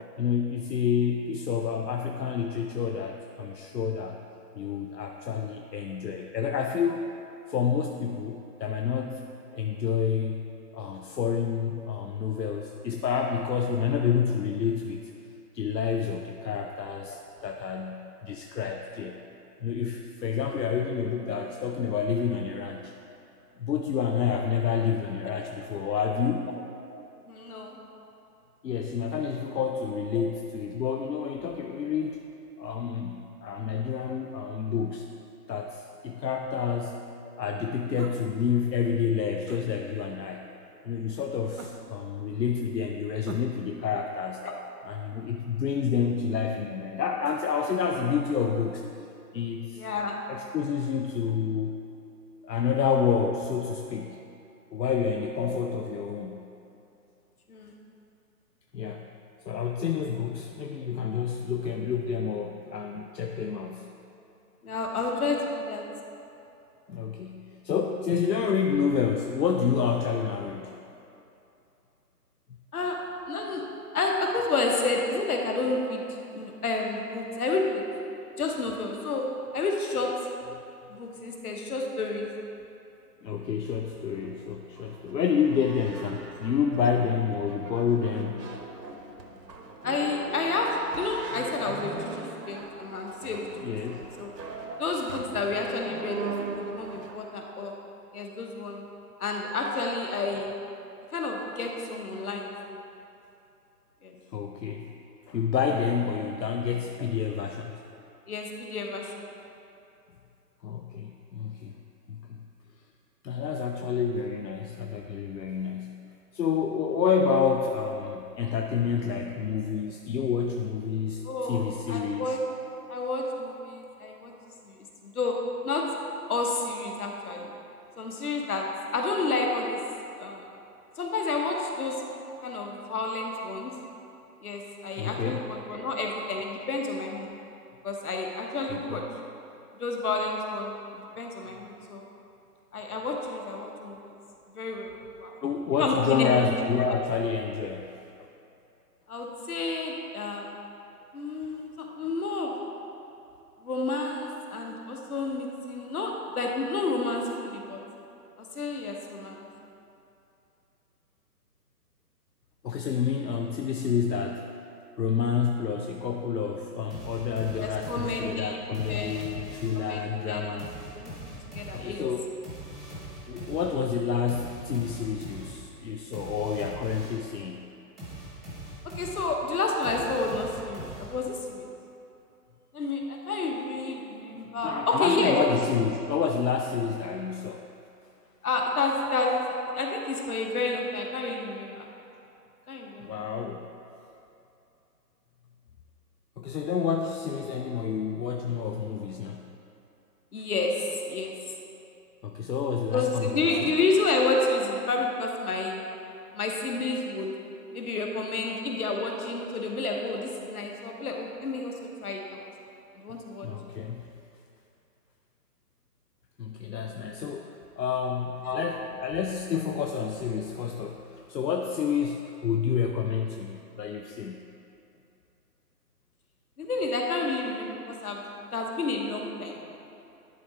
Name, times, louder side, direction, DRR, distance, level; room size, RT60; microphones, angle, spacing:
voice 1, 0.2-4.2 4.5-7.1 7.5-9.2 9.5-10.5 10.7-15.0 15.5-19.2 19.6-22.9 23.6-26.5 28.6-32.2 32.6-35.1 35.5-36.9 37.4-40.5 40.8-44.4 44.8-48.8 49.3-49.8 50.3-51.7 52.4-54.2 54.7-56.5 58.7-59.1 59.5-63.9 66.9-70.8 83.2-88.4 93.6-94.0 104.3-104.9 105.3-107.8 110.6-111.8 112.1-112.4 113.2-116.0 116.3-122.3 135.0-135.4 138.7-139.0 145.4-147.9 162.6-164.5 165.0-170.7 171.7-172.3 173.3-177.7 184.6-187.7 193.0-193.7 196.4-199.5 202.2-203.7 213.4-214.1 216.4-224.4 229.7-229.8, left 7 dB, 80° left, 3 dB, 0.7 m, -29 dB
voice 2, 27.3-27.8 30.1-30.2 44.4-44.5 49.8-50.2 55.4-55.5 57.5-57.7 64.6-65.9 72.7-73.0 73.3-73.6 73.9-76.0 76.3-77.8 78.4-79.3 79.5-80.1 80.9-82.3 89.8-94.3 94.8-97.7 98.1-98.8 99.2-100.5 101.1-102.8 104.0-104.1 108.3-109.3 121.2-122.4 122.9-124.3 124.6-124.8 125.0-125.3 125.6-125.9 126.3-127.5 128.0-128.7 128.9-129.8 130.2-130.5 131.0-132.0 132.4-133.7 134.4-137.3 137.8-139.0 139.8-142.0 142.7-144.1 144.5-145.3 145.7-147.0 149.1-150.5 151.1-152.5 153.6-157.8 158.4-159.5 167.5-169.2 169.7-170.5 171.0-172.1 178.8-181.7 182.7-185.4 188.4-189.5 189.7-191.9 192.7-193.2 200.3-201.3 202.9-205.9 206.3-207.3 207.7-212.4 212.9-213.5 218.4-218.7 226.6-228.2 228.5-229.6, left 3 dB, 60° left, 1 dB, 1.1 m, -30 dB
sound 1, 37.9-38.3 39.5-39.7 41.6-42.0 43.3-43.6, right 4 dB, 55° right, 0.6 m, -40 dB
sound 2, 83.6-97.2, right 3 dB, 90° right, 1.1 m, -40 dB
sound 3, 166.9-170.0 170.6-177.3 178.0-181.5, right 1 dB, ahead, 0.5 m, -42 dB
11.0 x 3.8 x 4.3 m, 2.7 s
hypercardioid pair, 160°, 50 cm